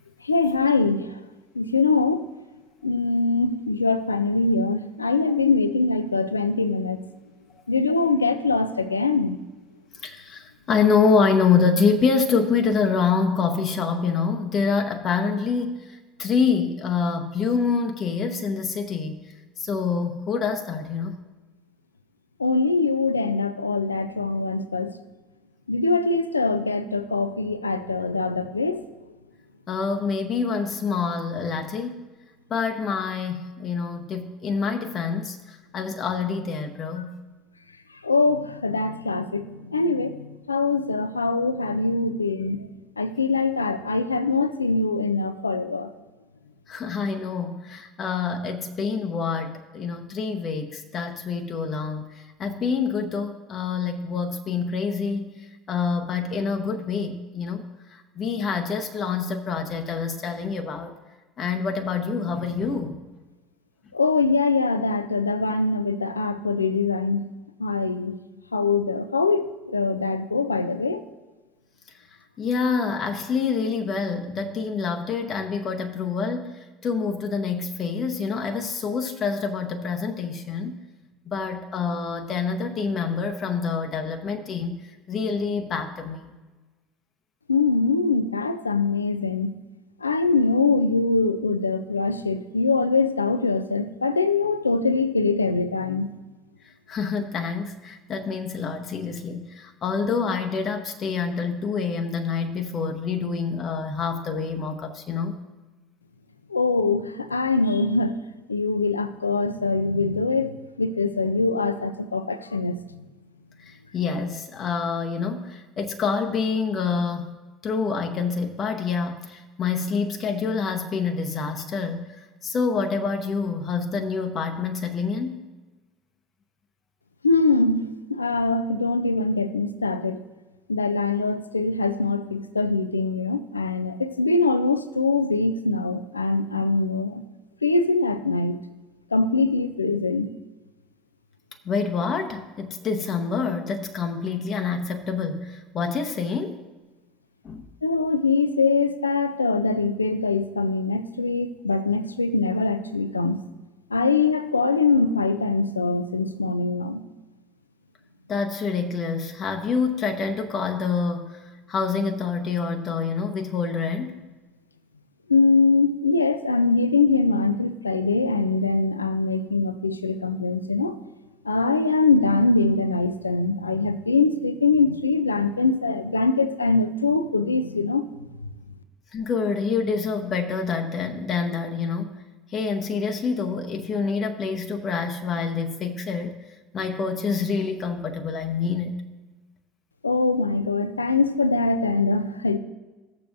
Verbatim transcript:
Hey, hi. You know, mm, you're finally here. I have been waiting like uh, twenty minutes. Did you get lost again? I know, I know. The G P S took me to the wrong coffee shop, you know. There are apparently three uh, Blue Moon caves in the city. So, who does that, you know? Only you would end up all that wrong once first. Did you at least uh, get the coffee at uh, the other place? Uh, maybe one small latte. But my, you know, def- in my defense, I was already there, bro. Oh, that's classic. Anyway, how's uh, how have you been? I feel like I, I have not seen you in uh, forever. I know. Uh, it's been what, you know, three weeks. That's way too long. I've been good though. Uh, like work's been crazy, uh, but in a good way, you know. We had just launched the project I was telling you about. And what about you? How are you? Oh yeah, yeah, that uh, the one with the app redesign. I how the how it uh, that go by the way. Yeah, actually, really well. The team loved it, and we got approval to move to the next phase. You know, I was so stressed about the presentation, but uh, the another team member from the development team really backed me. Hmm, that's amazing. I knew you would uh, crush it. You always doubt yourself, but then you totally kill it every time. Thanks, that means a lot, seriously. Although I did up stay until two a m the night before redoing uh, half the way mockups, you know. Oh, I know. You will, of course, uh, you will do it because uh, you are such a perfectionist. Yes, uh, you know, it's called being uh, true, I can say. But yeah, my sleep schedule has been a disaster. So, what about you? How's the new apartment settling in? Hmm. Uh, don't even get me started. The landlord still has not fixed the heating, you know, and it's been almost two weeks now. I'm, I'm you know, freezing at night, completely freezing. Wait, what? It's December. That's completely unacceptable. What you saying? So he says that uh, the repair guy is coming next week, but next week never actually comes. I have called him five times uh, since morning now. That's ridiculous. Have you threatened to call the housing authority or the, you know, withhold rent? Mm, yes, I'm giving him until Friday and then I'm making official complaints, you know. I am done being the nice tenant. I have been sleeping in three blankets, uh, blankets and two hoodies, you know. Good, you deserve better that than, than that, you know. Hey, and seriously though, if you need a place to crash while they fix it, my coach is really comfortable. I mean it. Oh my god, thanks for that. And uh,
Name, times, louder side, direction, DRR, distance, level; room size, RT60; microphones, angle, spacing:
voice 1, 0.2-1.2 1.5-2.3 2.8-7.0 7.7-9.4 22.4-24.9 25.7-28.8 38.0-42.7 43.0-45.9 63.9-67.2 67.6-68.2 68.5-71.0 87.5-89.5 90.0-96.1 106.5-108.2 108.5-110.5 110.8-112.8 127.2-130.2 130.7-137.2 137.6-138.6 139.1-140.3 147.8-153.4 153.9-157.0 165.3-171.0 171.4-178.0 178.4-178.5 190.0-192.6, left 3 dB, 90° left, 13 dB, 0.4 m, -23 dB
voice 2, 10.0-19.2 19.6-21.2 29.7-32.0 32.5-37.2 46.7-55.4 55.7-60.9 61.4-63.0 72.4-80.8 81.3-84.8 85.1-86.3 96.9-105.4 113.6-117.3 117.6-125.4 141.7-146.6 147.4-147.7 158.3-164.2 179.1-182.2 182.5-186.4 186.7-189.0, left 5 dB, 40° left, 5 dB, 0.8 m, -26 dB
15.5 x 7.0 x 2.6 m, 1.2 s
figure-of-eight pair, 65°, 0 cm